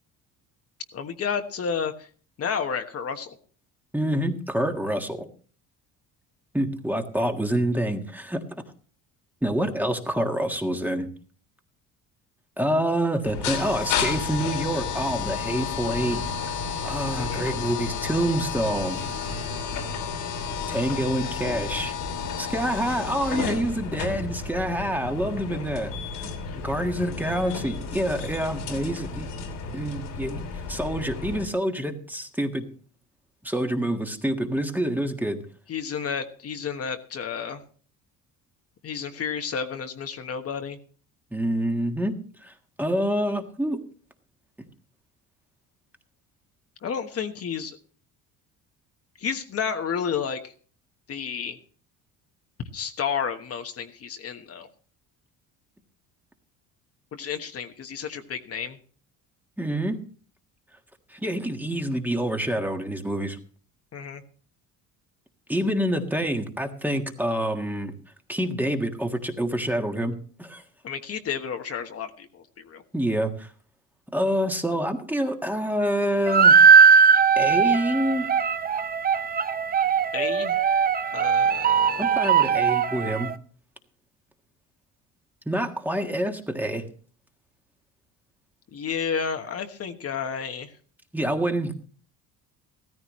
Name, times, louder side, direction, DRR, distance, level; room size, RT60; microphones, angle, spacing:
voice 1, 0.9-2.1 2.4-3.4 17.1-17.4 25.5-25.6 26.5-26.6 35.7-37.6 38.8-40.8 46.8-47.8 49.2-50.5 51.1-51.6 52.7-54.7 57.1-58.8 63.9-64.2 70.8-72.8 80.1-80.6 81.1-82.2 88.7-90.7, left 6 dB, 45° left, 6 dB, 1.3 m, -31 dB
voice 2, 3.9-5.2 6.5-8.4 9.4-11.1 12.6-16.5 16.8-19.0 20.7-21.9 22.4-25.9 26.6-29.3 29.7-32.7 33.4-35.4 41.3-42.5 42.8-43.8 59.6-60.0 61.1-63.4 65.5-67.9 68.3-70.6 72.9-73.5 74.1-76.6 77.4-78.3 82.0-83.3 85.4-86.8 91.1-91.8, right 1 dB, 5° right, 4 dB, 1.6 m, -27 dB
sound 1, 13.2-31.5, left 6 dB, 85° left, 3.1 m, -32 dB
sound 2, 76.3-83.3, right 6 dB, 25° right, 0.7 m, -19 dB
16.0 x 14.0 x 3.1 m, 0.42 s
cardioid pair, 120°, 34 cm